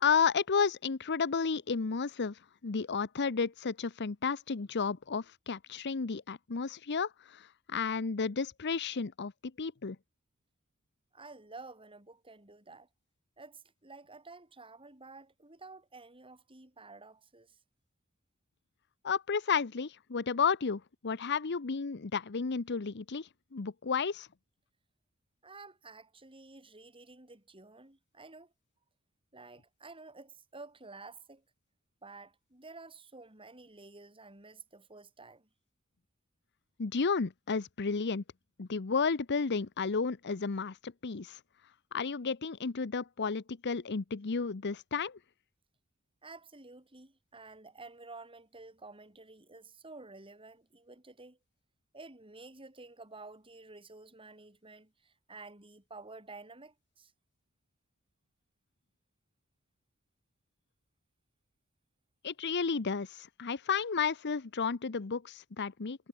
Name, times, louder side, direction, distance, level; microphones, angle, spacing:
voice 1, 0.0-9.3 9.6-10.0 19.0-24.3 36.8-38.2 38.6-41.4 41.9-45.2 62.2-66.1, left 5 dB, 55° left, 0.8 m, -32 dB
voice 2, 11.1-12.9 13.4-17.6 25.4-28.5 29.3-31.4 32.0-35.5 46.2-51.4 51.9-57.1, right 3 dB, 25° right, 4.3 m, -51 dB
head